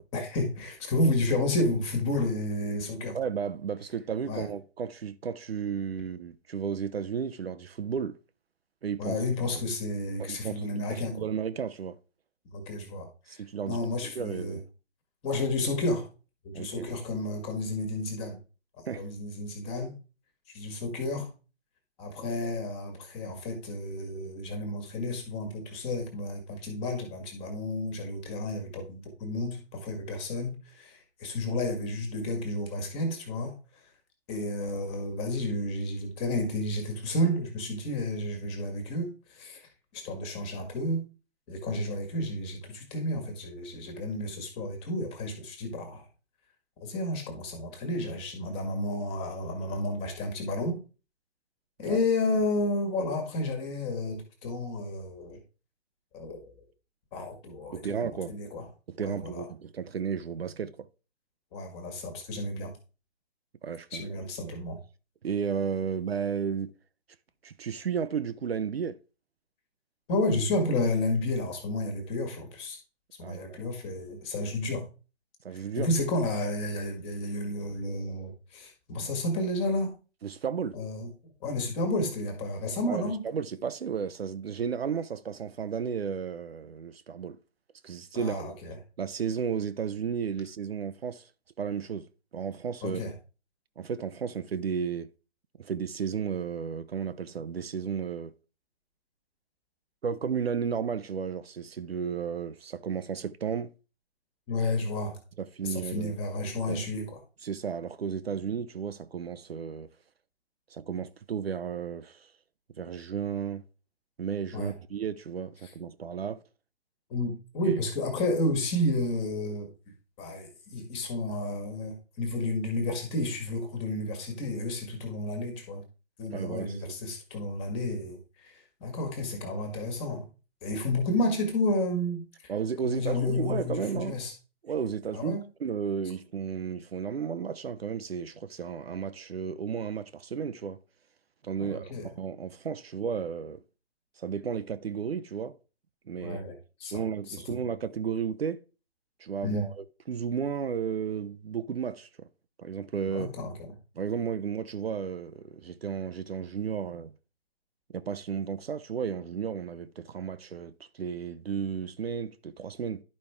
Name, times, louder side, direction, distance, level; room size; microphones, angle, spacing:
voice 1, 0.0-3.2 4.3-4.5 9.0-11.3 12.5-14.6 15.2-16.1 16.4-18.4 18.9-20.0 20.5-21.3 22.0-33.6 34.3-39.6 39.9-41.0 41.5-46.0 46.8-50.8 51.8-55.4 56.1-56.4 57.1-58.7 59.0-59.4 61.5-62.7 63.9-64.8 70.1-72.8 73.2-74.9 75.5-79.9 80.7-81.1 81.4-83.2 88.1-88.8 92.8-93.1 104.5-105.2 105.6-107.2 114.5-114.7 117.1-119.7 120.2-125.8 126.2-130.2 130.6-132.5 132.8-134.3 135.1-135.4 141.6-142.1 146.1-146.5 146.8-147.4 149.4-149.7 153.1-153.5, left 1 dB, 20° left, 1.7 m, -31 dB
voice 2, 3.1-8.2 8.8-9.2 9.6-9.7 10.2-12.0 13.3-14.6 16.5-16.9 18.9-19.1 51.8-52.0 57.7-58.4 58.9-60.9 63.6-64.1 64.5-64.6 65.2-66.7 67.4-69.0 73.2-73.6 75.4-75.9 80.2-80.8 82.9-87.4 87.8-88.6 89.0-91.3 91.6-92.1 92.3-93.0 93.8-95.1 95.6-98.3 100.0-103.7 105.4-106.1 106.7-106.9 107.4-109.9 110.7-112.3 112.8-113.6 114.2-116.4 117.6-117.7 126.3-127.0 132.5-134.2 134.6-140.8 141.4-143.6 144.2-145.5 146.1-146.4 146.8-148.6 149.2-152.3 152.6-153.3 154.0-157.2 157.9-163.0, right 7 dB, 65° right, 0.6 m, -33 dB
11.0 x 5.3 x 3.5 m
figure-of-eight pair, 140°, 33 cm